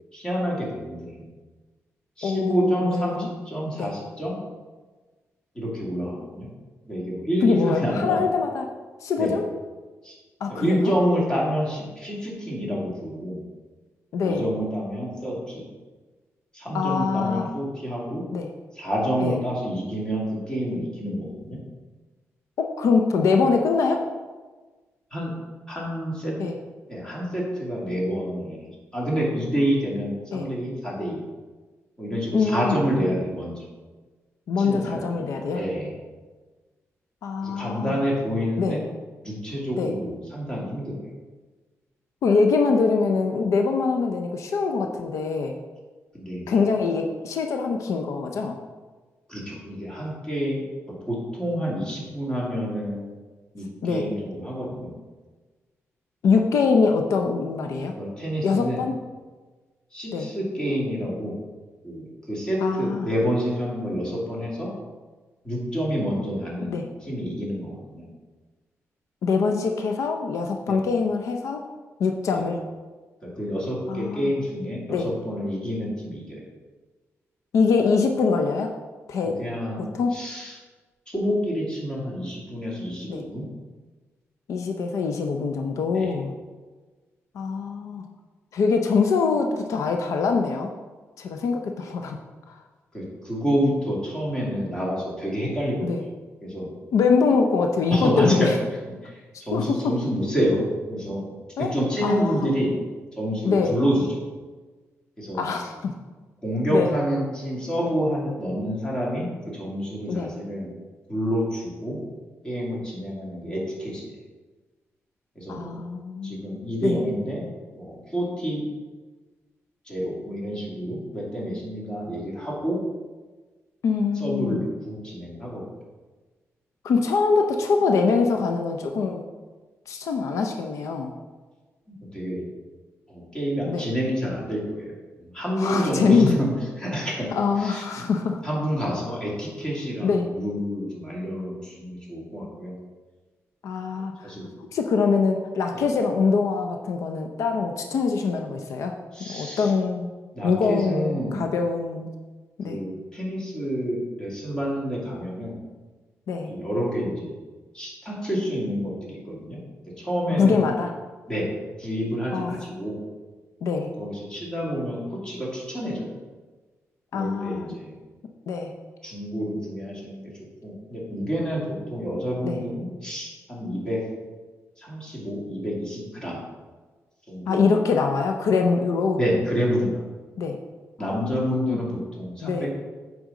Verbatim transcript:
희한하게 높네. 십오 점, 어. 삼십 점, 사십 점 이렇게 올라가거든요. 그러니까 이게 뭐 일, 그게 이, 삼이 뭐예요? 하나 할 아니라 때마다 십오 점? 네. 아 일 그래요? 점을 따면 십 피프틴이라고 부르고 이 네. 점을 따면 서티, 삼 점을 따면 아. 포티 하고 네. 사 점을 예. 따서 이기면 그 게임을 이기는 거거든요. 어 그럼 그 네 번에 끝나요? 한 한 세 예. 예 한 세트가 네 번을 해야죠. 아 근데 이 대 이 되면 삼 대 예. 일, 사 대 이 뭐 이런 식으로 사 점을 내야 음. 돼요 먼저. 먼저 치는 사 점을 사람이. 내야 돼요? 예예. 그래서 아. 간단해 보이는데 네. 네. 육체적으로 상당히 힘드네요. 그 얘기만 들으면은 네 번만 하면 되니까 쉬운 것 같은데 근데 굉장히 이게 실제로 하면 긴 거죠? 그렇죠. 이게 한 게임 그러니까 보통 한 이십 분 하면은 육 게임 네. 정도 하거든요. 육 게임이 어떤 말이에요? 그러니까 여섯 테니스는 번? 식스 네. 게임이라고 그 그 세트 네 아. 번씩 하는 걸 여섯 번 해서 육 점이 먼저 나는 네. 팀이 이기는 거거든요. 네 번씩 해서 여섯 번 네. 게임을 해서 육 점을? 네. 그러니까 그 여섯 개 아. 게임 중에 네. 여섯 번을 이기는 팀이 이겨요. 이게 이십 분 걸려요? 대 그냥 보통? 초보끼리 치면 한 이십 분에서 이십오 분? 네. 이십에서 이십오 분 정도? 네. 아. 되게 점수부터 아예 달랐네요. 제가 생각했던 거랑. 그 그거부터 처음에는 나와서 되게 헷갈리거든요. 네. 그래서 멘붕 올 것 같아요. 이것 때문에. 맞아요. 점수 점수 못 세요. 그래서 예? 좀 치는 아. 분들이 점수를 네. 불러주죠. 그래서 아. 공격하는 네. 팀 서브하는 넣는 사람이 그 점수 네. 자체를 불러주고 게임을 진행하는 게 에티켓이에요. 그래서 아. 지금 이 대 영인데 네. 뭐 사십, 제로 뭐 이런 식으로 몇 대 몇입니다 얘기를 하고 음. 서브를 넣고 진행을 하거든요. 그럼 처음부터 초보 네 명이서 가는 건 조금 추천을 안 하시겠네요. 되게 어, 게임이 네. 진행이 잘 안 될 거예요. 한 분 정도 아. 한 분 가서 에티켓이랑 네. 룰을 좀 알려주시는 게 좋을 것 같고요. 아 사실 혹시 그러면은 라켓이랑 운동화 같은 거는 따로 추천해 주실 만한 거 있어요? 어떤 무거운 가벼운 네. 그 테니스 레슨 받는 데 가면은 네. 여러 개 이제 시타 칠 수 있는 것들이 있거든요. 근데 처음에는 무게마다? 네. 구입을 하지 아. 마시고 네. 거기서 치다 보면 코치가 추천해 줘요. 그럴 때 아. 이제 네. 중고를 구매하시는 게 좋고 근데 무게는 보통 여자분들은 네. 한 이백삼십오, 이백이십 그램 정도. 아 이렇게 나와요? 그램으로? 네. 그램으로 나와요. 네. 남자분들은 보통 삼백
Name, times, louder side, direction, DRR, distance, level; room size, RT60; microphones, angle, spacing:
voice 1, 0.1-1.2 2.2-4.4 5.5-6.5 6.9-8.2 9.2-9.3 10.0-10.1 10.5-13.4 14.2-15.7 16.5-18.2 18.7-21.6 25.1-25.3 25.7-26.3 26.9-31.2 32.0-33.7 34.6-35.2 35.5-35.9 37.4-38.8 39.2-41.1 46.1-46.7 49.3-50.6 51.1-53.1 53.5-55.0 56.3-56.4 58.0-58.8 59.9-61.4 61.8-64.7 65.4-68.1 70.7-70.8 72.3-72.4 73.2-76.4 79.2-79.9 80.1-80.6 81.1-83.4 85.9-86.2 92.9-95.9 96.4-96.7 97.9-98.5 99.0-99.2 99.5-101.2 101.6-102.7 103.2-104.1 105.2-105.4 106.4-109.3 109.5-110.7 111.1-112.0 112.4-114.1 115.4-115.8 116.2-117.5 117.7-118.6 119.9-122.8 124.2-125.6 132.1-132.4 133.1-134.9 135.2-136.5 136.8-138.1 138.4-142.7 144.2-144.4 145.7-145.8 149.1-149.7 150.3-151.5 152.6-155.6 156.5-157.3 157.7-159.6 160.0-160.7 161.3-161.5 161.8-163.0 164.0-166.1 167.1-167.9 169.0-170.3 170.6-174.0 174.8-176.4 177.3-177.7 179.2-180.0 181.0-182.7, equal, 15° left, -5 dB, 2.2 m, -28 dB
voice 2, 2.2-3.3 3.8-3.9 7.4-8.7 9.0-9.4 10.4-10.9 14.1-14.5 16.7-17.5 18.3-18.5 19.2-19.4 22.6-24.0 26.4-26.6 30.3-30.5 32.3-32.8 34.5-35.6 37.2-38.0 38.6-38.8 39.7-39.9 42.2-45.6 46.5-48.6 53.8-54.1 56.2-57.9 58.4-59.0 60.1-60.3 62.6-63.1 66.7-66.8 69.2-71.6 72.0-72.6 73.9-74.3 74.9-75.1 77.5-78.7 79.1-79.4 79.8-80.2 83.1-83.2 84.5-86.3 87.3-88.0 88.5-90.7 91.2-92.2 92.5-92.6 95.8-96.0 96.9-98.6 99.5-99.9 101.6-101.7 102.0-102.5 103.4-103.7 105.4-105.9 106.7-106.9 110.1-110.3 115.5-116.4 116.8-117.0 123.8-124.6 126.8-129.3 129.9-131.1 133.7-133.9 135.6-136.3 137.3-138.4 140.0-140.3 143.6-144.1 144.7-148.9 149.2-150.1 150.4-152.1 152.6-152.8 156.3-156.5 160.3-160.9 162.3-162.6 163.6-163.9 167.1-167.7 168.5-168.7 172.4-172.6 177.5-179.2 180.4-180.6 181.0-181.8 182.4-182.7, left 4 dB, 80° left, 4 dB, 0.6 m, -23 dB
8.0 x 5.0 x 3.8 m, 1.3 s
wide cardioid pair, 135°, 5 cm